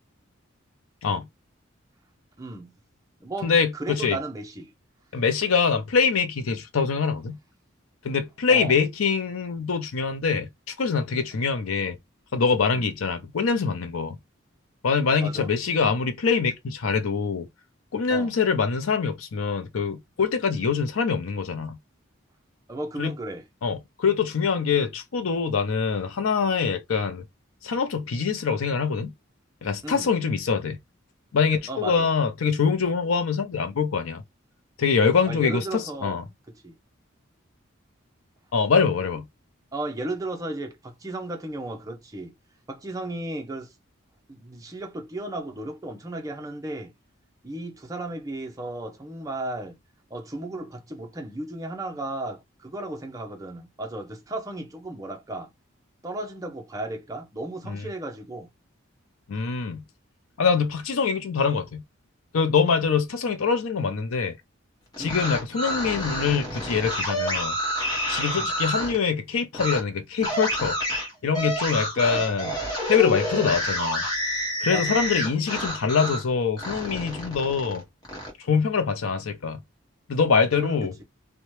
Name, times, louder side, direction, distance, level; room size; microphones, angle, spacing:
voice 1, 2.4-2.7 3.2-4.7 8.5-8.8 12.7-12.8 15.2-15.5 18.1-18.3 22.7-23.4 29.8-30.1 31.7-32.1 35.2-36.2 36.5-36.7 39.7-42.3 42.7-43.7 44.3-46.9 47.4-49.7 50.1-55.5 56.0-58.5 65.0-65.2 68.3-68.5 72.1-72.3 74.7-75.0 80.6-81.0, right 2 dB, 15° right, 0.5 m, -35 dB
voice 2, 3.4-4.2 5.1-7.4 8.0-10.5 10.8-12.0 12.3-14.2 14.8-17.5 17.9-21.8 23.0-23.1 23.6-27.2 27.6-29.1 29.6-30.8 31.3-34.2 34.8-36.2 38.5-39.2 57.7-57.9 59.3-59.8 60.4-61.8 62.3-64.4 65.0-67.6 68.1-70.8 71.2-72.6 72.9-74.0 74.6-77.8 78.5-79.6 80.1-80.9, left 5 dB, 90° left, 0.6 m, -24 dB
sound 1, 64.9-69.0 69.5-69.8 70.2-76.3 76.6-78.3, equal, 20° left, 1.0 m, -28 dB
2.8 x 2.2 x 3.0 m
head